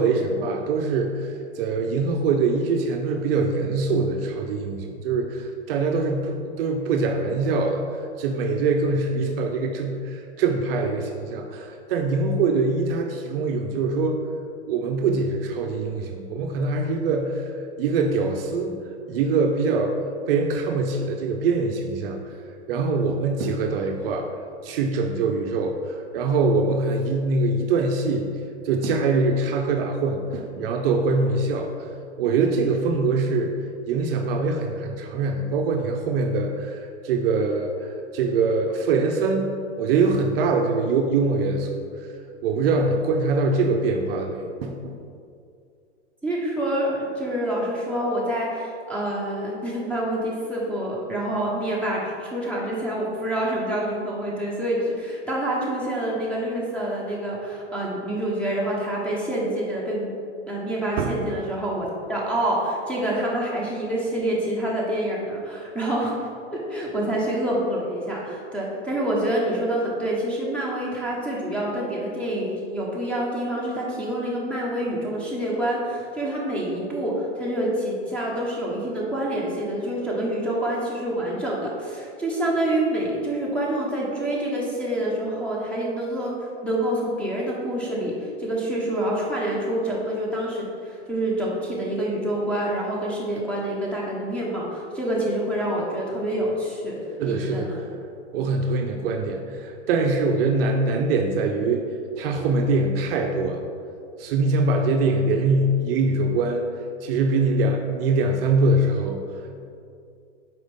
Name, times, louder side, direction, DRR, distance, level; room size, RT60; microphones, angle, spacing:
voice 1, 0.0-7.8 8.2-14.2 14.7-17.5 17.8-18.8 19.1-20.0 20.3-22.2 22.7-24.3 24.6-28.3 28.6-31.9 32.2-33.5 33.9-41.8 42.4-44.9 61.0-61.1 97.2-97.7 98.3-101.9 102.2-103.6 104.2-106.7 107.0-109.2, right 3 dB, 55° right, 3 dB, 0.6 m, -23 dB
voice 2, 46.2-60.1 60.5-86.4 86.6-97.8, right 1 dB, 5° left, -5 dB, 1.1 m, -27 dB
6.2 x 4.5 x 3.6 m, 2.4 s
hypercardioid pair, 125°, 35 cm